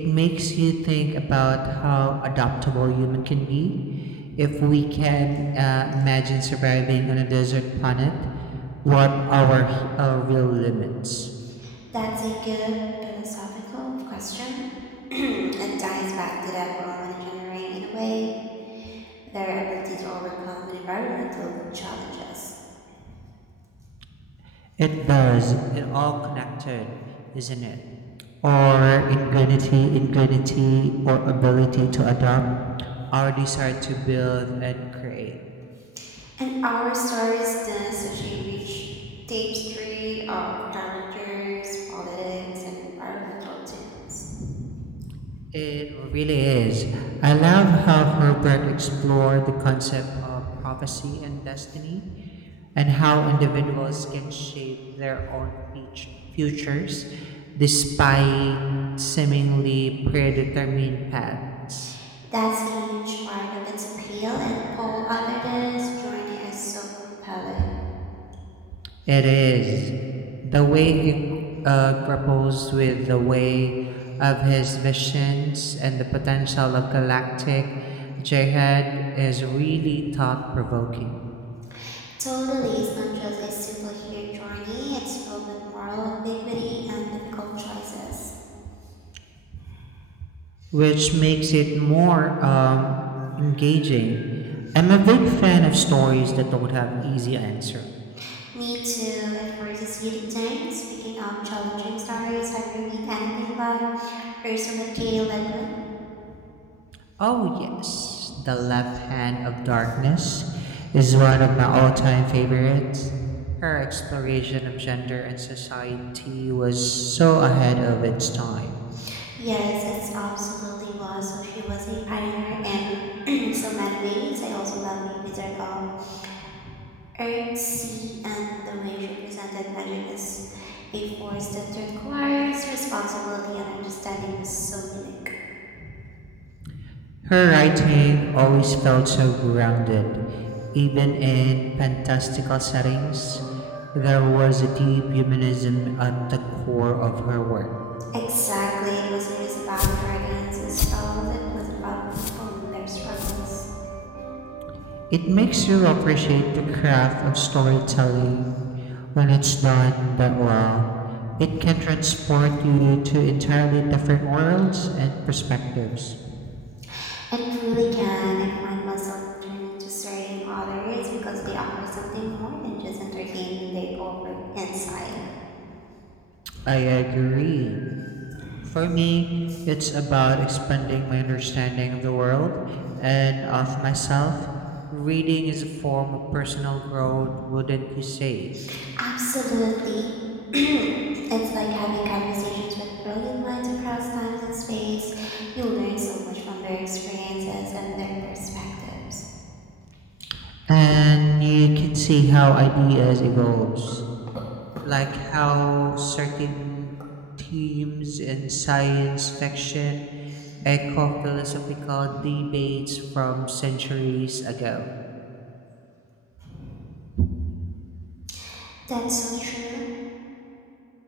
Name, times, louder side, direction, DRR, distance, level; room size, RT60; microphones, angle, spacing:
voice 1, 0.0-3.7 4.0-8.1 8.8-11.3 24.8-26.9 27.3-27.8 28.4-32.4 32.8-35.4 45.5-52.0 52.8-56.1 56.4-58.6 59.0-61.4 61.7-62.0 69.1-69.9 70.4-71.4 71.6-81.2 90.7-93.0 93.4-97.9 107.2-113.1 113.6-118.7 137.2-140.5 140.7-143.4 143.9-147.7 155.1-160.8 161.4-166.1 176.7-177.8 178.7-184.5 184.9-188.5 200.7-204.0 204.9-206.9 207.4-210.4 210.6-211.6 211.9-214.9 217.2-217.3, right 6 dB, 50° right, 9 dB, 0.5 m, -21 dB
voice 2, 11.4-14.6 15.1-18.3 18.6-22.5 34.0-34.1 35.9-38.9 39.3-44.7 45.2-45.3 50.5-51.1 51.7-51.8 56.3-56.5 61.7-67.7 81.7-88.3 89.6-89.8 90.6-90.8 93.4-94.8 98.1-105.7 108.3-108.7 109.3-109.4 110.7-110.8 115.9-116.0 118.9-126.7 127.1-135.1 135.7-135.9 136.6-136.7 137.2-137.3 143.7-144.4 144.7-144.8 145.3-145.4 148.1-153.6 154.7-154.8 158.9-159.1 161.3-161.4 162.4-162.5 166.3-166.4 166.8-175.2 176.5-176.8 177.2-177.4 177.7-178.9 179.5-179.6 181.7-181.9 187.0-187.3 188.5-190.1 190.5-190.9 191.1-199.2 204.3-204.4 204.7-205.1 206.3-206.5 210.3-210.7 212.0-212.3 216.4-216.8 218.3-219.9, equal, 10° right, -4 dB, 1.3 m, -29 dB
sound 1, 138.2-157.8, right 3 dB, 80° right, 1.3 m, -37 dB
sound 2, 149.6-154.1, left 5 dB, 85° left, 0.6 m, -29 dB
11.0 x 7.0 x 3.7 m, 2.9 s
wide cardioid pair, 155°, 30 cm